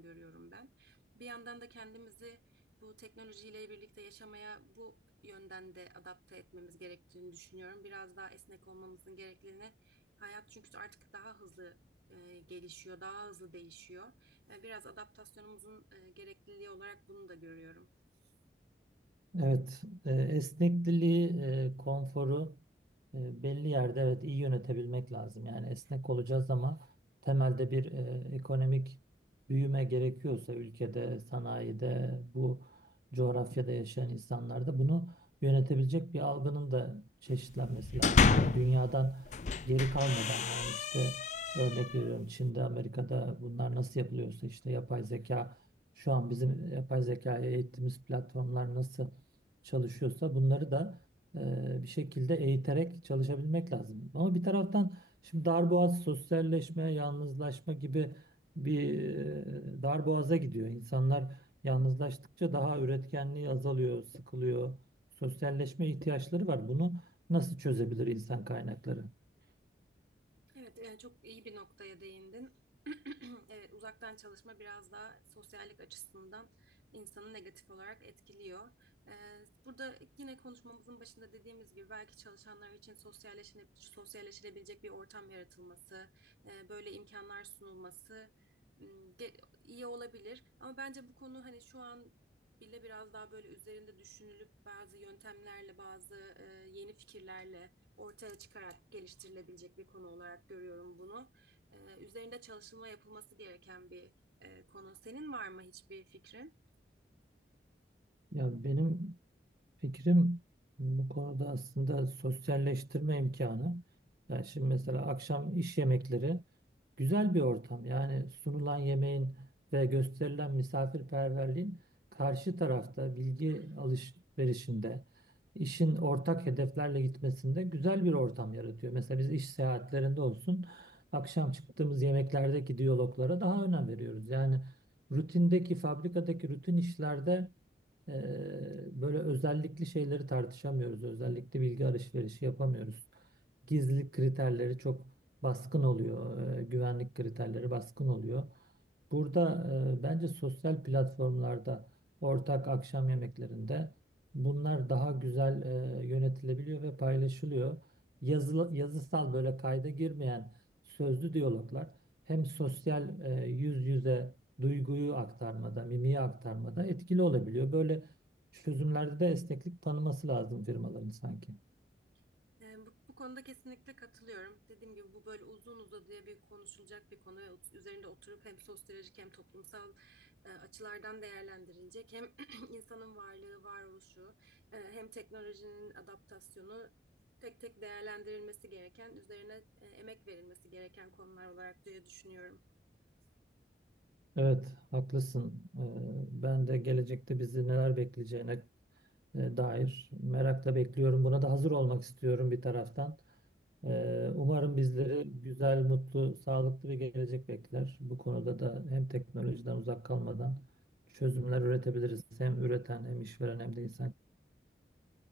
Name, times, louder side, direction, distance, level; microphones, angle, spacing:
voice 1, 0.0-2.4 2.8-5.0 5.2-11.8 12.1-17.9 70.5-72.6 72.9-88.3 88.8-92.1 92.6-97.7 98.0-106.6 123.5-123.6 172.6-186.9 187.4-192.6, right 2 dB, 80° right, 5.9 m, -51 dB
voice 2, 19.3-22.5 23.1-26.9 27.2-29.0 29.5-32.8 33.1-39.3 39.6-41.2 41.5-45.6 46.0-49.2 49.6-51.0 51.3-58.3 58.5-64.8 65.2-69.1 108.3-109.2 109.8-110.4 110.8-113.8 114.3-116.4 117.0-121.8 122.1-125.0 125.5-134.7 135.1-137.5 138.1-143.2 143.7-145.1 145.4-148.5 149.1-151.9 152.2-153.9 154.3-157.9 158.2-160.5 160.9-161.9 162.3-168.1 168.5-171.6 194.4-198.7 199.3-203.2 203.8-210.7 211.1-214.1, right 1 dB, 55° right, 1.6 m, -33 dB
sound 1, 37.6-38.8 39.3-42.1, left 4 dB, 40° left, 0.4 m, -31 dB
head